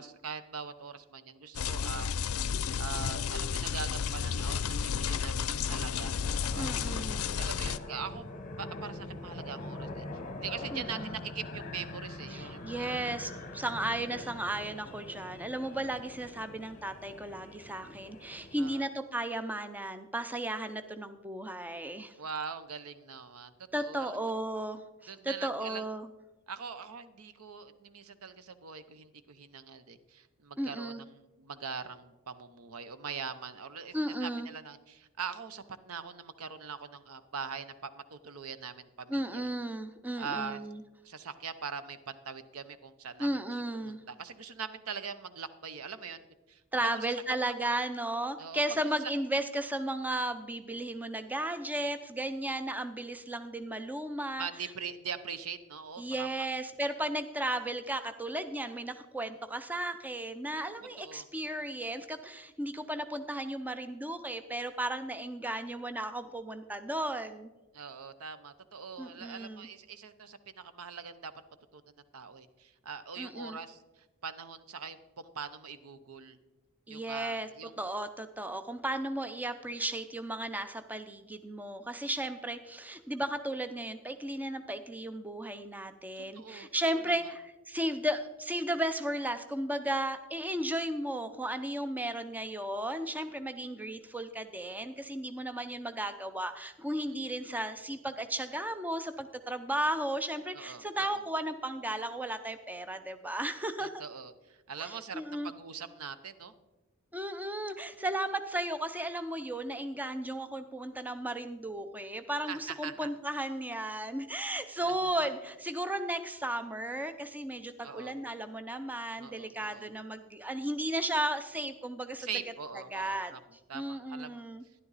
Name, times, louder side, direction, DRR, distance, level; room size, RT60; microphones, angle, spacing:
voice 1, 0.0-2.1 2.7-6.1 6.5-10.1 10.4-12.9 18.6-18.9 22.2-24.1 25.1-25.8 26.5-30.9 31.4-34.0 34.2-39.5 40.2-40.6 41.0-43.3 43.8-46.2 46.5-47.1 47.4-47.5 48.4-49.1 54.4-56.5 61.0-61.3 67.7-71.3 71.7-71.8 72.1-73.8 74.2-76.4 76.9-77.8 86.2-86.7 100.5-101.1 103.8-106.5 112.5-113.1 114.8-115.0 117.8-118.1 119.2-119.9 122.2-123.4 123.7-124.5, right 6 dB, 90° right, 12 dB, 0.8 m, -42 dB
sound 1, 1.5-7.8, left 6 dB, 80° left, 0.5 m, -32 dB
Low Approach R, 5.6-18.8, left 2 dB, 35° left, 0.9 m, -44 dB
voice 2, 6.6-7.5 10.7-11.1 12.3-22.2 23.7-26.1 30.6-31.0 33.9-34.5 39.1-40.8 43.2-44.0 46.7-54.7 56.0-67.5 69.0-69.7 73.2-73.6 76.9-77.5 77.8-103.9 104.8-105.5 107.1-122.3 122.9-123.3 123.7-124.6, right 1 dB, 10° right, 9 dB, 0.5 m, -35 dB
12.5 x 11.0 x 4.0 m, 1.1 s
head